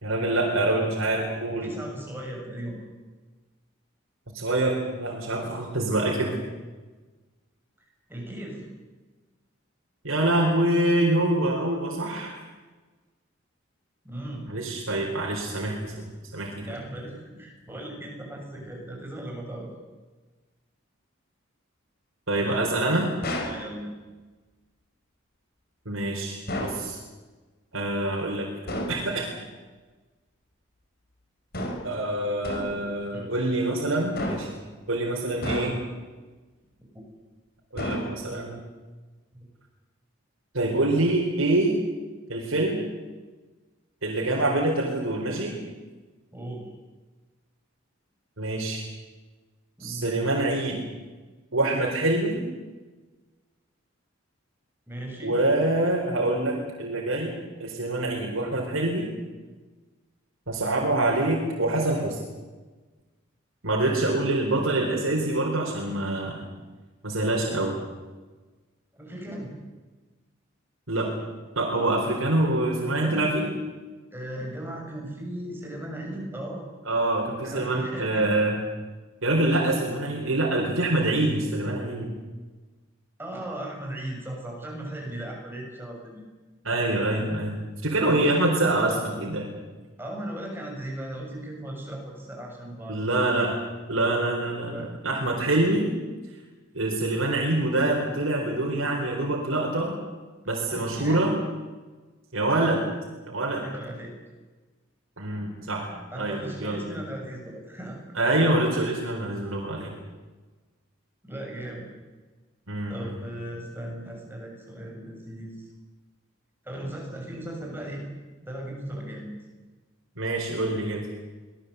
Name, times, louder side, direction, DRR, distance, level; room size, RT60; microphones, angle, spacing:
voice 1, 0.0-1.7 4.3-6.3 10.0-12.4 14.5-16.1 16.3-16.8 22.3-23.1 25.9-27.0 27.7-28.5 28.9-29.3 31.8-34.5 34.9-35.8 37.7-38.6 40.5-41.8 42.3-42.9 44.0-45.6 48.4-48.8 49.8-50.8 51.5-52.4 55.2-59.1 60.5-62.2 63.6-66.4 67.0-67.8 70.9-71.1 71.5-73.5 76.9-78.6 79.2-82.1 86.6-89.5 92.9-93.6 93.9-95.9 96.7-100.0 100.5-101.3 102.3-102.9 103.3-103.6 105.2-106.9 108.1-109.9 112.7-113.0 120.2-121.1, right 2 dB, 85° right, -1 dB, 4.3 m, -25 dB
voice 2, 1.6-2.8 8.1-8.6 14.0-14.5 15.9-16.1 16.6-19.7 22.3-22.6 23.4-23.9 33.1-33.4 36.9-37.0 46.3-46.7 49.8-50.2 54.9-55.4 68.9-69.5 73.0-73.3 74.1-76.6 77.4-78.3 83.2-86.2 88.0-88.2 90.0-93.2 94.7-94.9 100.7-101.2 103.6-104.1 106.1-108.0 111.2-111.9 112.9-115.6 116.6-118.1 118.4-119.3, right 1 dB, 10° right, -1 dB, 7.2 m, -37 dB
sound 1, 23.2-23.7 26.5-26.9 28.7-29.1 31.5-32.0 32.4-32.8 34.2-34.6 35.4-36.0 37.8-38.4, left 1 dB, 50° left, 5.1 m, -32 dB
24.5 x 19.0 x 8.2 m, 1.3 s
head